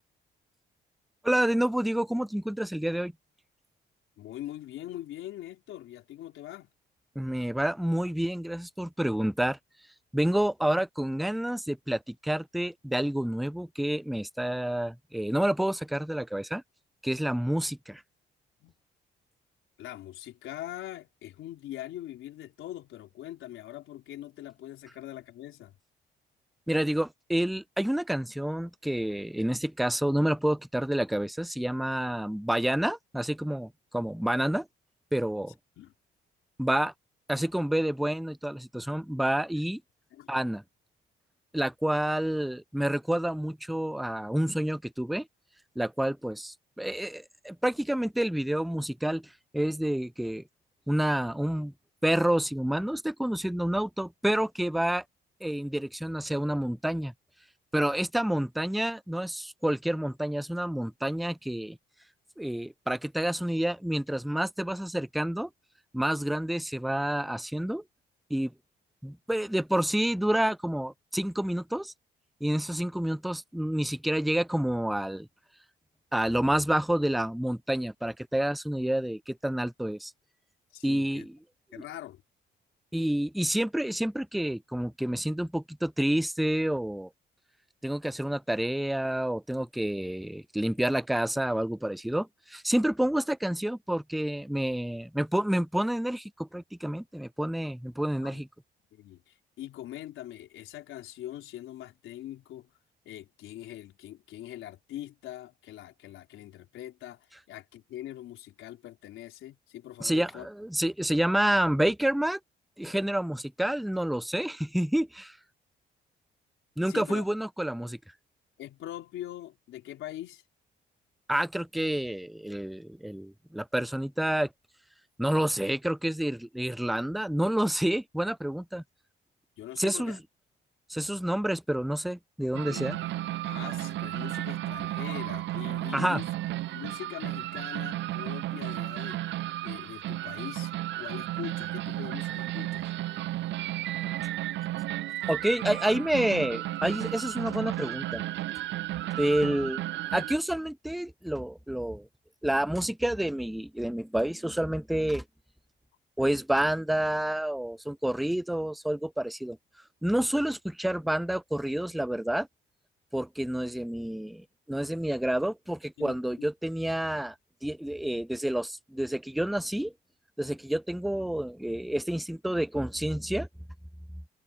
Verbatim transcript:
Hola, de nuevo Diego, ¿cómo te encuentras el día de hoy? Muy, muy bien, muy bien, Néstor. ¿Y a ti cómo te va? Me va muy bien, gracias por preguntar. Vengo ahora con ganas de platicarte de algo nuevo que me está, eh, no me lo puedo sacar de la cabeza, que es la música. La música es un diario vivir de todos, pero cuéntame, ahora por qué no te la puedes sacar de la cabeza. Mira, digo, el, hay una canción que en este caso no me la puedo quitar de la cabeza, se llama Bayana, así como, como banana, pero Sí. va así con B de bueno y toda la situación, va y Ana, la cual me recuerda mucho a un sueño que tuve, la cual pues eh, eh, prácticamente el video musical es de que una, un perro sin humano está conduciendo un auto, pero que va en dirección hacia una montaña. Pero esta montaña no es cualquier montaña, es una montaña que, eh, para que te hagas una idea, mientras más te vas acercando, más grande se va haciendo y pe- de por sí dura como cinco minutos y en esos cinco minutos ni siquiera llega como al, a lo más bajo de la montaña, para que te hagas una idea de qué tan alto es. Sí, qué, Y, qué raro. y, y siempre, siempre que como que me siento un poquito triste o tengo que hacer una tarea o tengo que limpiar la casa o algo parecido, siempre pongo esta canción porque me, me, po- me pone enérgico prácticamente, me pone, me pone enérgico. Y, y coméntame, esa canción, siendo más técnico, eh, ¿quién es el, quién, quién es el artista que la, que la, que la interpreta? ¿A qué género musical pertenece? Sí, por Se favor, llama, informe. se, se llama Baker Matt, género musical, no lo sé. Sí, Nunca fui pero bueno con la música. ¿es propio de qué país? Ah, creo que el- el- la personita, no lo sé, creo que es de Ir- de Irlanda, no lo sé, buena pregunta. Yo no sé Sé porque sus, sé sus nombres, pero no sé de dónde sea. Ah, sí, pero es música extranjera. Y, y Ajá, música, música mexicana propia de allá de, de, de tu país. ¿Cuál escuchas? ¿Qué tipo de música escuchas? ok, ahí, ahí me, ahí, esa es una buena pregunta. El, aquí usualmente lo, lo, la música de mi, de mi país usualmente o es banda o son corridos o algo parecido. No suelo escuchar banda o corridos, la verdad, porque no es de mi, no es de mi agrado, porque Sí. cuando yo tenía, die- eh, desde los, desde que yo nací, desde que yo tengo eh, este instinto de conciencia,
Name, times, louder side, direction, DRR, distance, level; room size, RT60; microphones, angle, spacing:
voice 1, 1.2-3.1 7.2-9.6 10.1-16.6 17.0-18.0 26.7-34.7 35.1-35.5 36.6-36.9 37.3-39.8 40.3-40.6 41.5-45.3 45.8-50.4 50.9-51.7 52.0-55.0 55.4-57.1 57.7-61.8 62.4-65.5 65.9-67.8 68.3-68.5 69.0-71.9 72.4-75.3 76.1-80.1 80.8-81.4 82.9-87.1 87.8-98.5 110.0-112.4 112.8-115.4 116.8-118.0 121.3-124.5 125.2-128.8 129.8-130.2 130.9-133.0 135.9-136.2 145.3-148.3 149.2-149.8 150.1-152.1 152.4-155.2 156.2-159.6 160.0-162.5 163.1-167.4 167.6-169.9 170.4-173.5, right 1 dB, ahead, 0.4 m, -29 dB
voice 2, 4.2-6.7 18.6-18.7 19.8-25.8 35.8-35.9 40.1-40.3 80.7-81.3 81.7-82.2 98.2-98.4 98.9-102.7 103.0-110.5 116.9-117.2 117.6-117.7 118.6-120.4 129.6-130.2 132.6-132.9 133.1-136.3 136.7-139.2 139.6-142.9 166.0-166.5, left 13 dB, 85° left, 4.1 m, -42 dB
sound 1, 132.5-150.4, right 15 dB, 65° right, 0.5 m, -33 dB
open air
cardioid pair, 90°, 20 cm